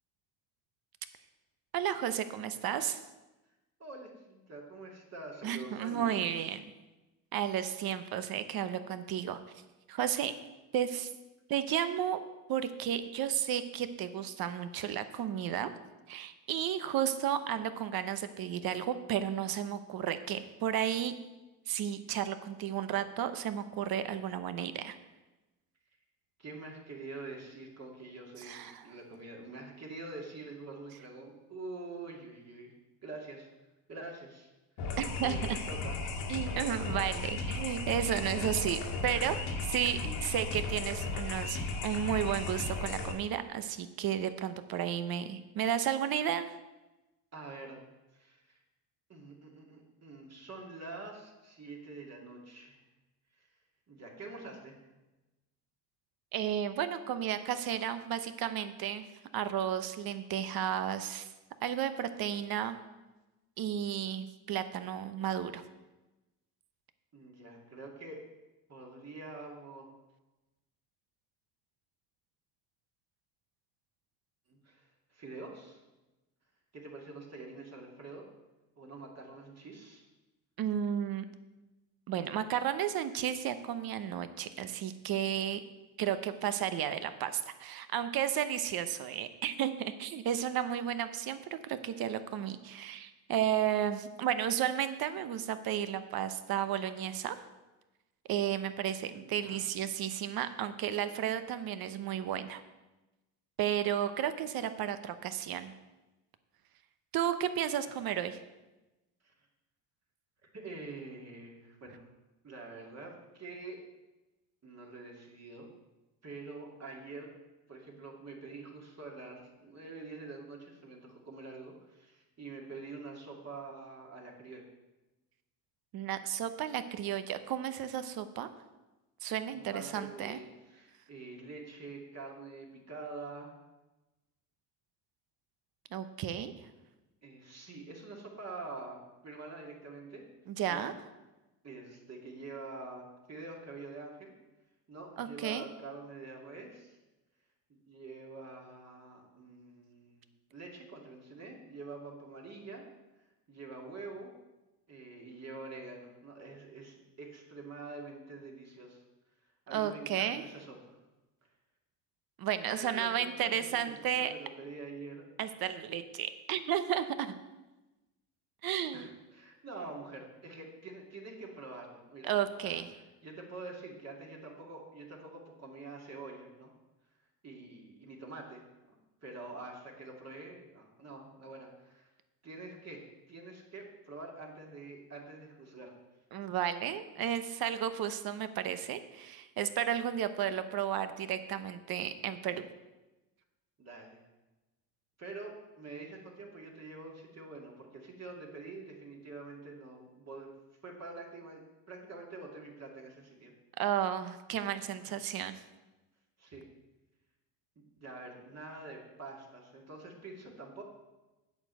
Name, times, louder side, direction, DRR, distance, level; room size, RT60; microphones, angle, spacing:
voice 1, 1.7-3.0 5.4-6.6 7.3-9.4 9.9-10.3 10.7-11.1 11.5-12.2 12.5-15.7 16.1-21.2 21.7-25.0 28.4-28.9 35.0-35.6 36.3-39.4 39.7-46.5 56.3-59.1 59.3-61.3 61.6-62.8 63.6-65.6 80.6-81.2 82.1-85.6 86.0-97.5 98.3-102.6 103.6-105.7 107.1-108.4 125.9-128.5 129.2-130.4 135.9-136.5 140.5-140.9 145.2-145.6 159.7-160.4 162.4-164.3 165.4-167.3 168.6-169.1 172.3-172.9 186.3-192.7 203.8-205.6, right 10 dB, 50° right, 11 dB, 0.9 m, -33 dB
voice 2, 3.8-6.6 26.4-32.7 33.0-33.5 33.9-34.5 34.8-34.9 35.2-36.0 38.1-38.5 39.1-39.4 40.0-40.2 47.3-47.9 48.1-48.6 49.1-52.8 53.4-53.5 53.9-54.8 67.1-68.2 68.7-69.9 74.5-75.8 76.7-78.2 78.8-80.1 99.1-99.6 107.9-108.0 109.2-109.3 110.5-112.1 112.4-113.8 114.6-115.7 116.2-117.3 117.7-124.6 129.5-133.5 137.2-140.2 140.7-140.9 141.6-144.4 144.9-147.0 147.7-150.2 150.5-152.8 153.5-154.3 154.9-159.0 159.7-161.0 162.7-165.3 168.9-172.4 172.6-172.8 173.2-176.7 177.4-179.0 179.2-182.1 182.4-185.9 193.8-194.2 195.2-200.5 200.8-201.6 201.9-203.5 205.0-205.1 206.4-206.7 207.8-210.8, right 3 dB, 35° right, 0 dB, 2.4 m, -46 dB
sound 1, 34.8-43.1, left 3 dB, 80° left, 1.8 m, -36 dB
8.3 x 5.4 x 7.7 m, 1.1 s
supercardioid pair, 90°, 45 cm